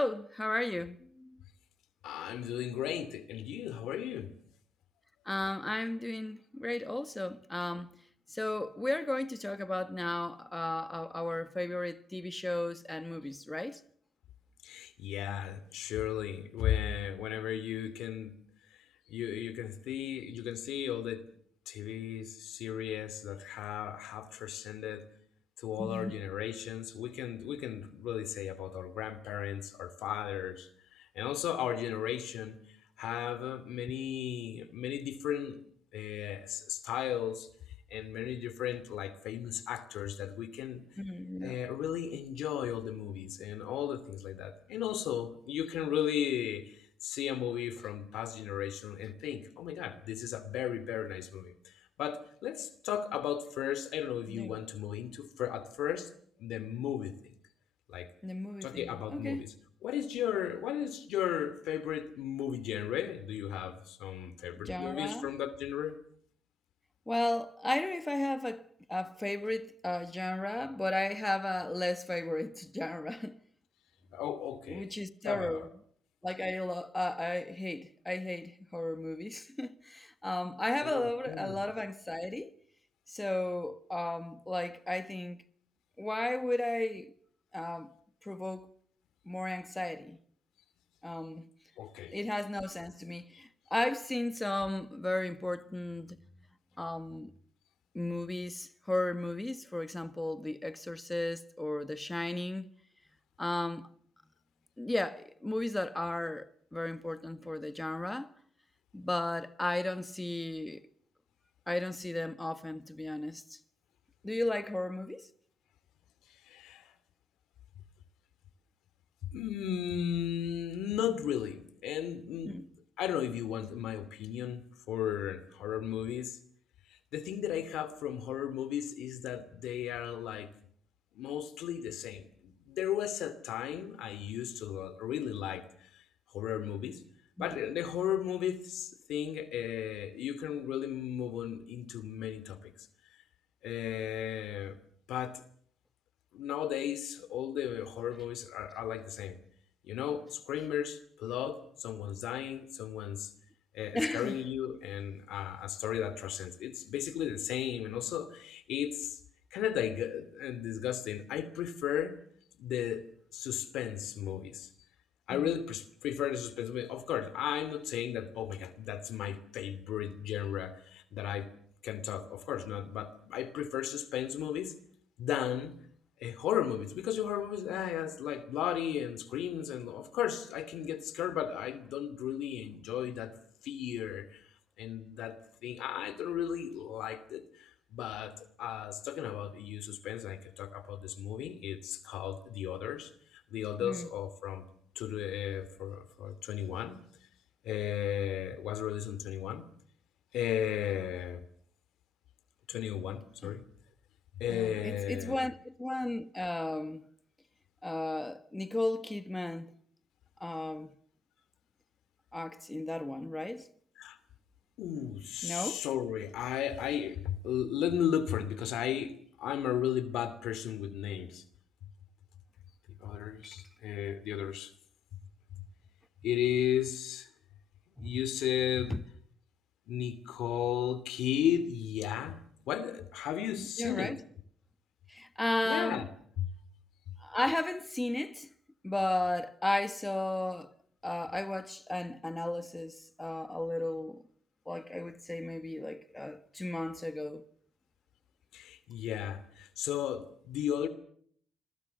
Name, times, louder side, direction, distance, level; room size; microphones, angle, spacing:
voice 1, 0.0-1.4 5.2-7.9 8.3-13.8 25.8-26.1 41.0-41.6 54.3-54.6 58.2-59.4 64.6-65.3 67.1-73.3 74.7-75.7 76.2-82.5 83.1-85.4 86.0-87.1 87.5-87.9 88.2-88.7 89.3-90.2 91.0-91.5 92.1-96.2 96.8-97.3 97.9-102.7 103.4-103.9 104.8-108.3 108.9-110.8 111.7-113.6 114.2-115.3 122.4-122.7 137.4-137.6 153.9-154.4 165.3-165.6 193.8-194.1 203.4-203.5 204.5-207.1 207.8-209.7 210.4-210.9 212.3-213.7 215.4-215.8 228.0-228.1 228.9-229.0 233.8-234.2 235.1-236.1 237.2-238.5 238.8-240.7 241.0-244.2 244.7-247.4, left 2 dB, 15° left, 1.5 m, -35 dB
voice 2, 2.0-4.3 14.6-18.3 18.7-21.2 21.7-25.0 25.6-32.6 33.0-35.6 35.9-37.5 37.9-40.8 41.4-56.1 56.4-57.1 57.9-58.1 58.6-59.5 59.8-66.0 74.1-74.9 75.2-75.6 80.8-81.6 91.8-92.2 116.4-116.9 119.2-122.6 123.0-126.4 126.9-130.5 131.1-136.0 136.3-137.0 137.4-142.9 143.6-144.8 145.1-145.4 146.3-149.4 149.8-153.3 153.7-159.2 159.5-162.2 162.6-163.0 163.3-164.7 165.3-171.5 171.8-174.7 175.2-175.7 176.2-183.3 183.6-184.4 184.8-185.4 185.6-188.3 188.6-194.6 194.9-197.0 197.6-199.6 200.3-201.5 202.7-203.6 204.4-205.5 214.0-214.2 214.8-219.1 219.4-221.4 223.0-224.7 226.2-227.3 228.0-229.0 229.9-232.4 232.7-234.1 235.6-236.1 236.4-236.5 237.1-237.2 248.5-250.9, left 10 dB, 85° left, 2.7 m, -35 dB
27.5 x 22.0 x 7.0 m
cardioid pair, 90°, 0 cm